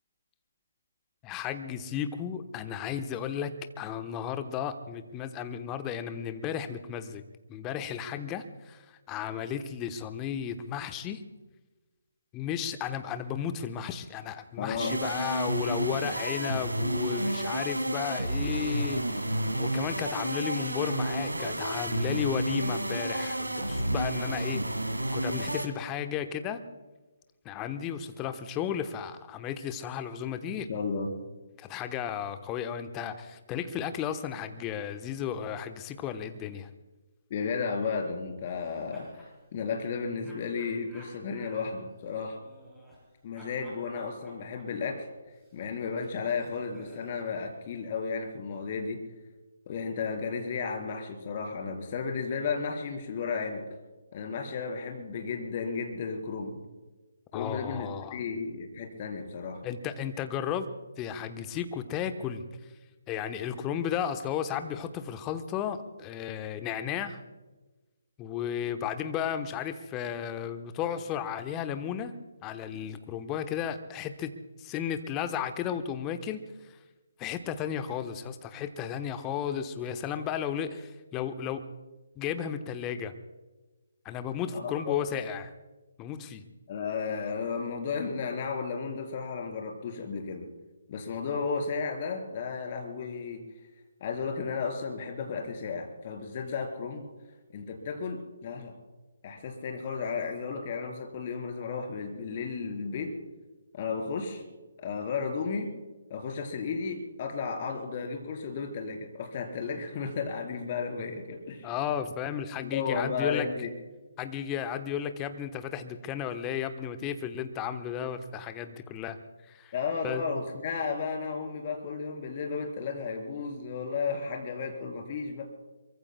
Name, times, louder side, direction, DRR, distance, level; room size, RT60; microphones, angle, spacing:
voice 1, 1.2-7.2 7.5-11.2 12.3-19.3 19.6-24.6 25.1-26.6 27.4-30.7 31.6-36.7 57.3-58.2 59.6-60.7 61.0-62.4 63.1-67.2 68.2-74.3 74.6-76.4 77.2-81.6 82.2-83.1 84.0-85.5 86.0-86.4 111.6-113.5 114.2-119.2 119.5-119.7 120.0-120.2, left 8 dB, 20° left, 9 dB, 1.0 m, -34 dB
voice 2, 14.6-15.0 30.5-31.1 37.3-39.1 39.5-42.4 43.2-45.1 45.5-49.0 49.7-53.6 54.1-56.6 57.3-59.6 84.5-85.1 86.7-90.5 90.9-93.4 94.0-97.1 97.5-98.7 99.2-103.1 103.7-104.4 104.8-105.7 106.1-111.7 112.6-113.7 119.7-125.4, left 5 dB, 35° left, 2 dB, 3.7 m, -33 dB
sound 1, 14.8-25.7, right 1 dB, 80° right, 2.3 m, -31 dB
sound 2, 38.5-39.3 40.2-43.1 43.3-47.3, right 1 dB, ahead, 6.2 m, -54 dB
24.0 x 23.5 x 2.2 m, 1.2 s
figure-of-eight pair, 140°, 0 cm